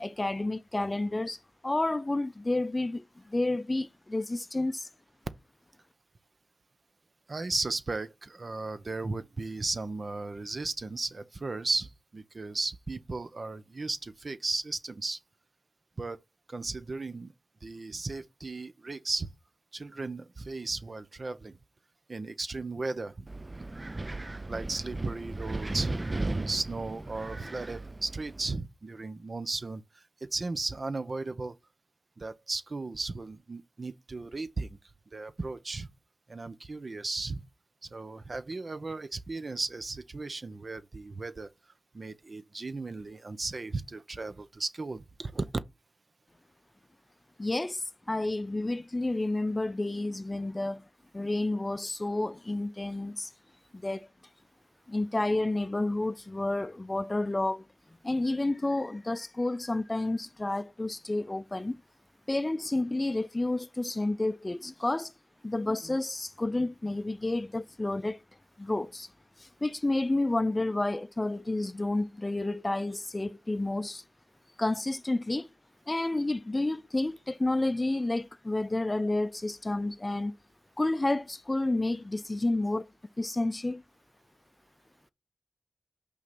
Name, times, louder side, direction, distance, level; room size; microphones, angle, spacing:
voice 1, 0.0-1.4 1.6-4.9 47.4-50.8 51.1-53.3 53.7-54.1 54.9-57.6 58.0-61.8 62.3-65.1 65.4-68.2 68.6-69.1 69.4-74.0 74.6-75.5 75.9-80.3 80.8-82.9 83.2-83.8, left 2 dB, 30° left, 0.5 m, -30 dB
voice 2, 7.3-15.2 16.0-16.2 16.5-17.3 17.6-19.3 19.7-21.6 22.1-23.3 23.6-23.7 24.5-30.0 30.3-31.6 32.2-34.8 35.1-35.9 36.3-37.4 37.9-41.5 41.9-45.5, right 3 dB, 50° right, 0.9 m, -35 dB
Wind, 23.3-28.5, right 2 dB, 30° right, 0.4 m, -36 dB
5.8 x 4.0 x 5.9 m
cardioid pair, 50°, 0 cm